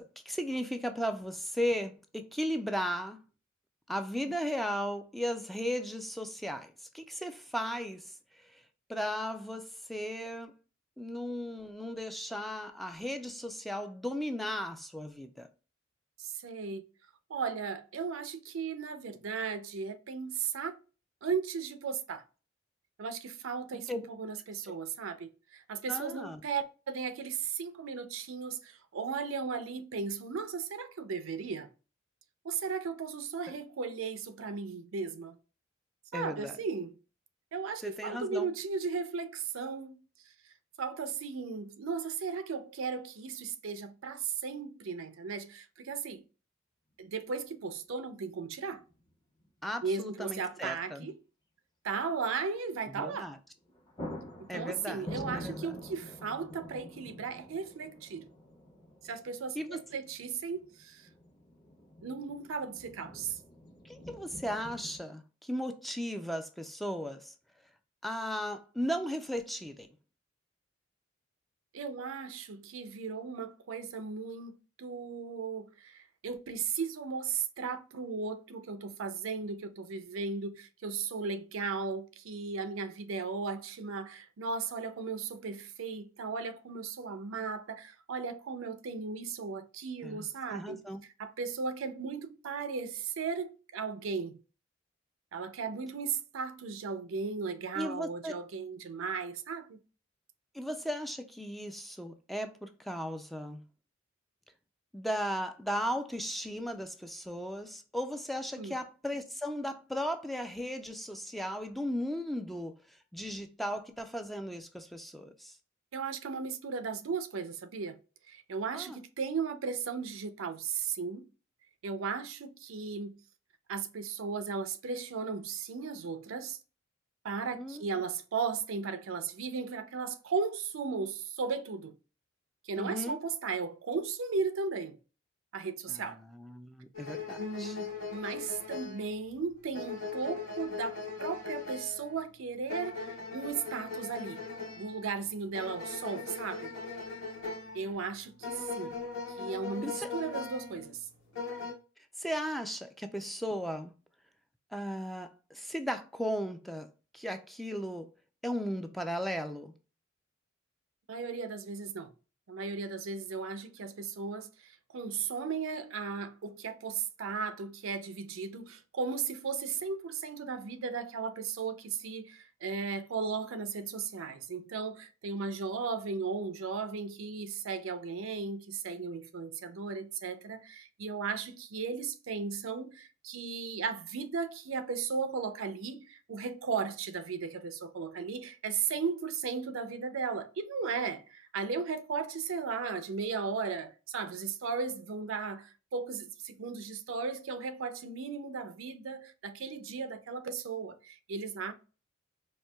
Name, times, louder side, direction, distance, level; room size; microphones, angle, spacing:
voice 1, 0.0-3.2 3.9-8.6 8.9-10.5 11.0-15.5 23.9-24.1 25.9-26.4 36.1-36.6 37.8-38.5 49.6-51.1 53.0-53.4 54.5-55.1 55.3-55.7 59.6-59.8 63.8-67.3 68.0-69.9 90.0-91.0 97.7-98.3 100.5-103.6 104.9-115.6 118.7-119.0 127.6-127.8 132.8-133.2 135.9-137.8 149.8-150.1 152.2-153.9 154.7-156.9 157.1-158.1 158.4-159.7, equal, ahead, 0.3 m, -36 dB
voice 2, 16.2-16.8 17.3-20.7 21.2-22.2 23.0-31.7 32.4-35.4 36.1-36.9 37.5-40.0 40.8-46.2 47.0-48.8 49.8-51.2 51.8-53.3 54.4-58.3 59.0-61.1 62.0-63.4 71.7-90.8 91.2-94.4 95.3-99.8 108.6-108.7 115.9-118.0 118.3-121.2 121.8-123.1 123.7-126.6 127.2-131.9 132.6-135.0 135.5-136.2 137.4-144.4 144.8-146.7 147.7-149.0 149.3-151.0 161.1-162.1 162.5-201.7, right 5 dB, 85° right, 0.5 m, -36 dB
sound 1, 47.0-47.1 48.7-49.1 49.4-49.5 53.2-53.4 53.6-65.0, left 1 dB, 20° left, 0.8 m, -47 dB
sound 2, 136.9-151.7, left 4 dB, 90° left, 1.3 m, -40 dB
4.3 x 2.7 x 2.2 m
head